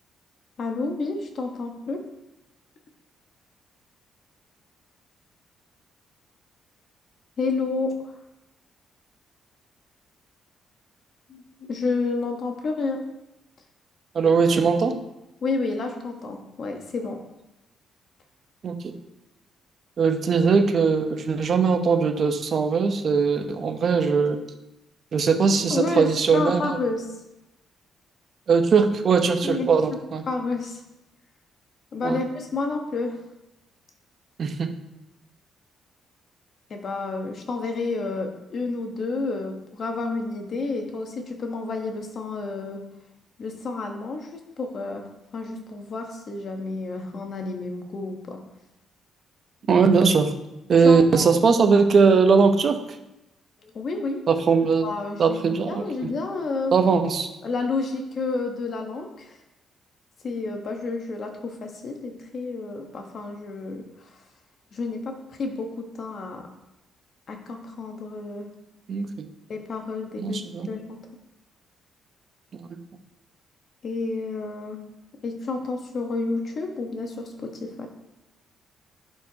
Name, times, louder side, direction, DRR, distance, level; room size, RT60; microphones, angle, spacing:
voice 1, 0.6-2.0 7.4-7.9 11.3-13.0 15.4-17.2 25.7-27.1 29.4-29.7 30.3-30.8 31.9-33.2 36.7-42.8 43.4-45.1 45.3-48.4 50.8-51.2 53.6-54.3 54.8-56.8 57.4-59.4 60.2-63.8 64.7-66.5 67.3-68.5 69.5-70.4 70.7-71.0 73.8-74.8 75.2-77.9, left 3 dB, 55° left, 3 dB, 1.2 m, -30 dB
voice 2, 14.1-14.9 18.6-18.9 20.0-24.4 25.1-26.8 28.5-30.2 32.0-32.2 34.4-34.7 49.7-50.3 50.7-52.8 54.3-54.9 55.2-56.1 56.7-57.3 68.9-69.3 70.2-70.7 72.5-72.7, right 5 dB, 50° right, 7 dB, 0.7 m, -20 dB
11.5 x 4.5 x 2.9 m, 0.94 s
cardioid pair, 90°, 0 cm